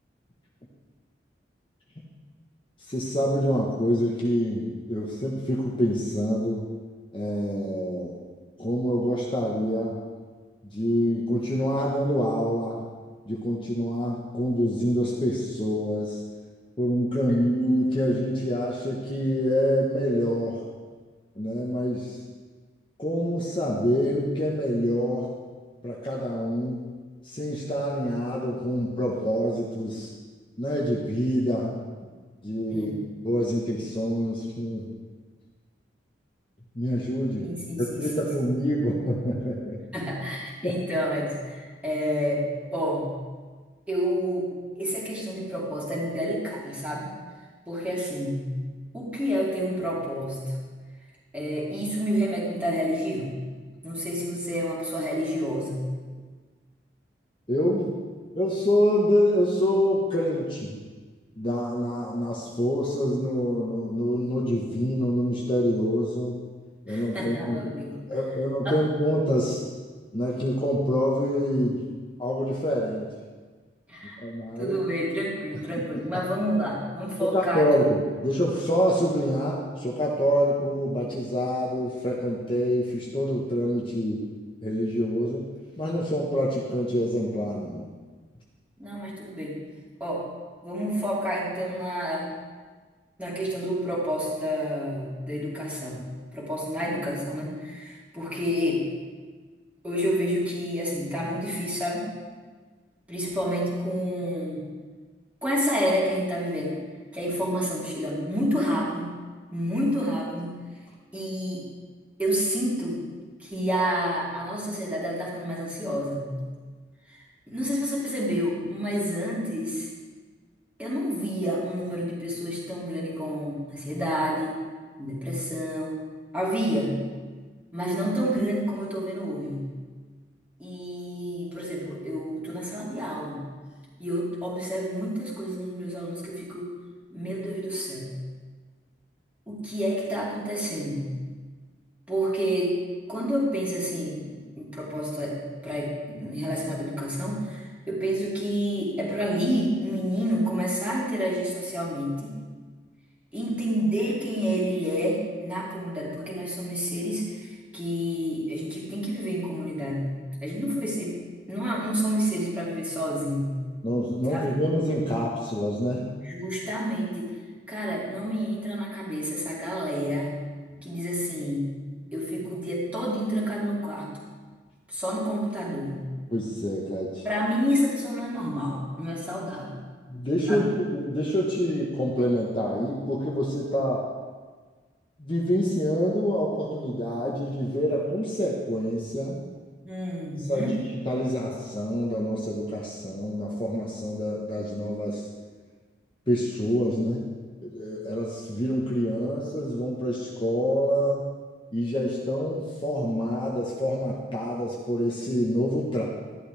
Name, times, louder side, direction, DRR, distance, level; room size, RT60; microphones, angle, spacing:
voice 1, 2.9-6.6 7.1-8.1 8.6-10.0 10.6-12.8 13.2-16.2 16.8-20.6 21.3-22.2 23.0-25.3 25.8-26.9 27.2-30.1 30.6-31.8 32.4-32.9 33.2-34.9 36.7-37.5 37.8-39.8 40.6-40.8 57.5-57.9 58.3-60.8 61.4-66.4 66.8-67.8 68.1-69.6 70.1-71.8 72.2-73.1 74.2-74.8 76.1-76.2 77.2-84.2 84.6-85.5 85.8-87.9 163.8-166.1 176.3-177.3 180.1-184.1 185.2-189.4 190.4-190.8 191.0-195.3 196.3-197.3 197.6-201.2 201.7-206.0, equal, 30° left, -4 dB, 1.1 m, -26 dB
voice 2, 37.4-38.3 39.9-43.1 43.9-44.5 44.8-47.1 47.7-48.5 48.9-50.6 51.3-53.3 53.8-55.8 66.9-68.0 68.6-68.8 73.9-74.2 74.6-77.6 88.8-89.6 90.0-90.3 90.6-92.3 93.2-96.0 96.3-98.8 99.8-102.1 103.1-104.7 105.4-106.8 107.1-109.1 109.5-110.5 111.1-111.6 112.2-113.0 113.4-116.3 117.1-119.9 120.8-124.5 125.0-126.0 126.3-127.0 127.7-129.7 130.6-133.4 134.0-136.7 137.1-138.1 139.5-141.0 142.1-142.7 143.1-152.3 153.3-160.1 160.4-161.1 161.5-163.5 164.3-164.5 166.2-167.3 167.7-170.3 170.8-171.7 172.1-174.1 174.9-176.0 177.2-179.8 180.5-180.7 189.8-190.8, equal, 10° right, -6 dB, 2.7 m, -29 dB
12.5 x 11.0 x 3.4 m, 1.4 s
head